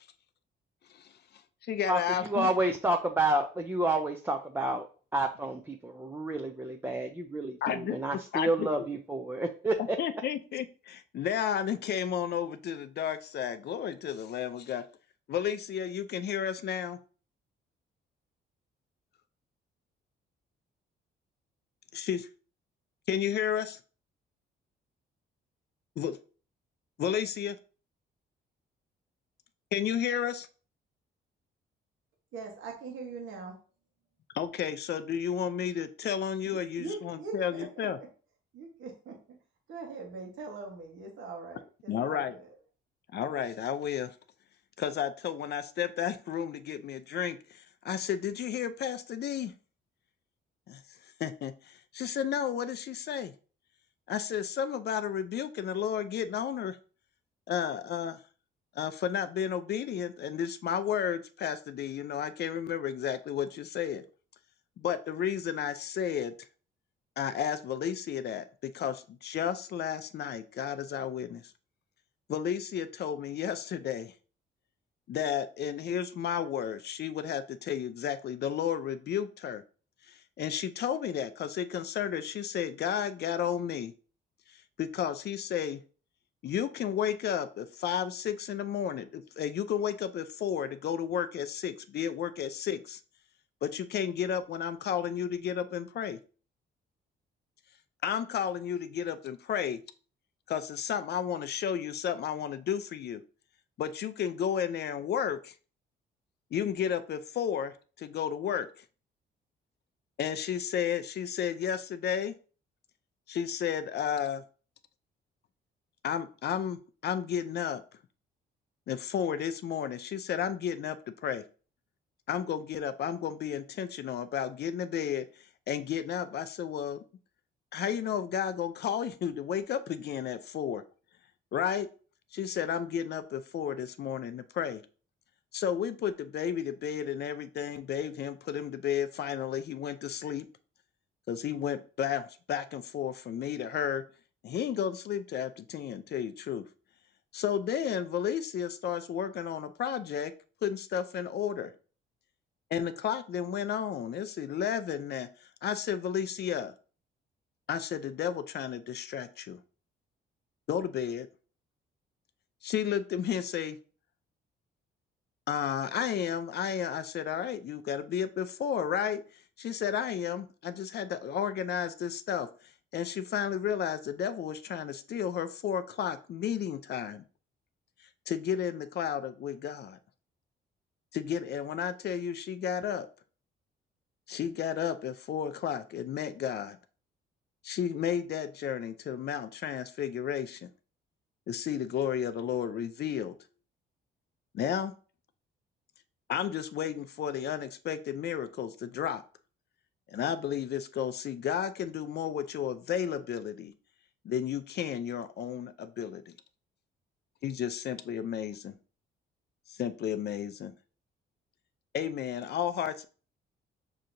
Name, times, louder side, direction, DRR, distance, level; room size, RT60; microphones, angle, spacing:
voice 1, 1.6-2.5 7.6-8.9 9.8-14.8 15.3-17.0 21.9-22.3 23.1-23.8 26.0-26.2 27.0-27.6 29.7-30.5 34.3-38.0 41.9-42.4 43.1-44.1 44.8-49.5 50.7-50.8 51.2-53.3 54.1-56.8 57.5-58.2 58.8-64.0 64.8-66.3 67.2-71.5 72.3-74.1 75.1-79.6 80.1-83.9 84.5-85.8 86.4-93.0 93.6-96.2 98.0-99.8 100.5-103.2 103.8-105.5 106.5-108.7 110.2-112.3 113.3-114.4 116.0-117.8 118.9-121.4 122.3-127.0 127.7-130.8 131.5-131.9 132.3-134.8 135.5-140.5 141.3-144.0 144.4-146.6 147.3-150.3 150.6-151.7 152.7-156.7 157.7-159.6 160.7-161.3 162.6-163.8 165.5-169.2 169.6-172.5 172.9-177.2 178.3-180.0 181.1-183.1 184.3-186.8 187.6-190.7 191.5-193.3 194.5-194.9 196.3-199.2 200.1-203.7 204.2-206.3 207.4-208.7 209.7-210.7 211.9-213.1, left 9 dB, 55° left, 11 dB, 0.5 m, -32 dB
voice 2, 2.3-4.9 5.1-9.7, right 1 dB, 10° right, 3 dB, 0.5 m, -29 dB
voice 3, 32.3-33.5 36.4-38.1 38.5-39.2 39.7-42.5, right 4 dB, 75° right, 2 dB, 1.2 m, -42 dB
6.2 x 2.8 x 2.6 m, 0.38 s
cardioid pair, 90°, 20 cm